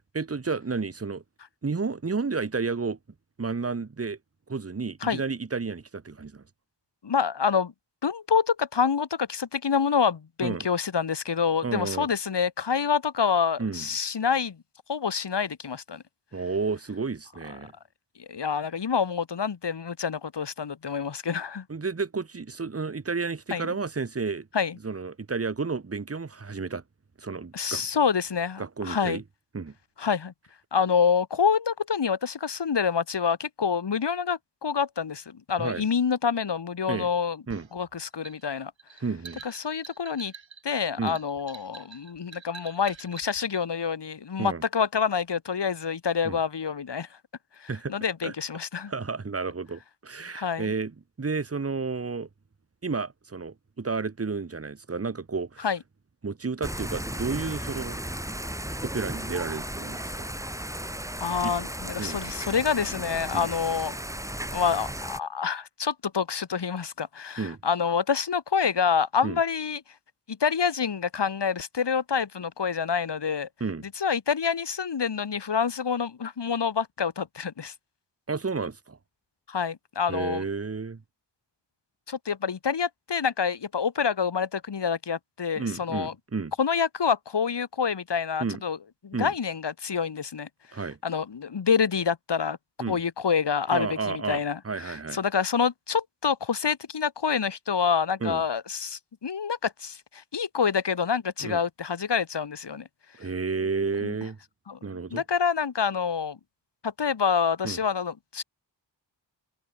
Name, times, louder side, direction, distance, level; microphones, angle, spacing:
voice 1, 0.1-1.2 1.6-3.0 3.4-4.2 4.5-6.4 10.4-10.7 11.6-12.1 13.6-13.9 16.3-17.7 21.7-24.5 24.8-26.8 27.2-27.8 28.6-29.2 29.5-29.7 35.6-35.9 36.9-37.1 37.5-37.7 39.0-39.4 41.0-41.2 44.4-44.6 46.2-46.4 47.7-47.9 48.2-48.3 48.9-52.3 52.8-55.7 56.2-58.0 58.8-60.1 61.4-61.5 62.0-62.2 63.3-63.5 67.4-67.6 69.2-69.4 73.6-73.9 78.3-79.0 80.1-81.0 85.5-86.5 88.4-88.6 89.1-89.3 90.7-91.0 92.8-93.0 93.7-95.2 98.2-98.4 101.4-101.6 103.2-104.4 104.8-105.2 107.6-107.8, right 4 dB, 30° right, 1.2 m, -31 dB
voice 2, 7.0-7.7 8.0-14.6 14.9-16.0 18.2-21.7 23.5-23.7 24.5-24.8 27.5-29.2 30.0-30.3 30.7-37.4 37.7-38.7 39.4-40.3 40.6-47.1 47.6-48.9 50.3-50.7 55.6-55.8 61.2-64.0 64.5-69.8 70.3-73.5 74.0-77.7 79.5-80.4 82.1-86.1 86.6-88.8 89.0-90.5 91.0-92.6 92.9-102.9 104.0-104.1 104.7-104.8 105.1-106.4 106.8-108.4, left 6 dB, 65° left, 1.7 m, -27 dB
sound 1, 37.5-43.7, right 6 dB, 80° right, 3.7 m, -47 dB
Thunder / Rain, 56.6-65.2, right 1 dB, 5° right, 2.7 m, -35 dB
wide cardioid pair, 80°, 45 cm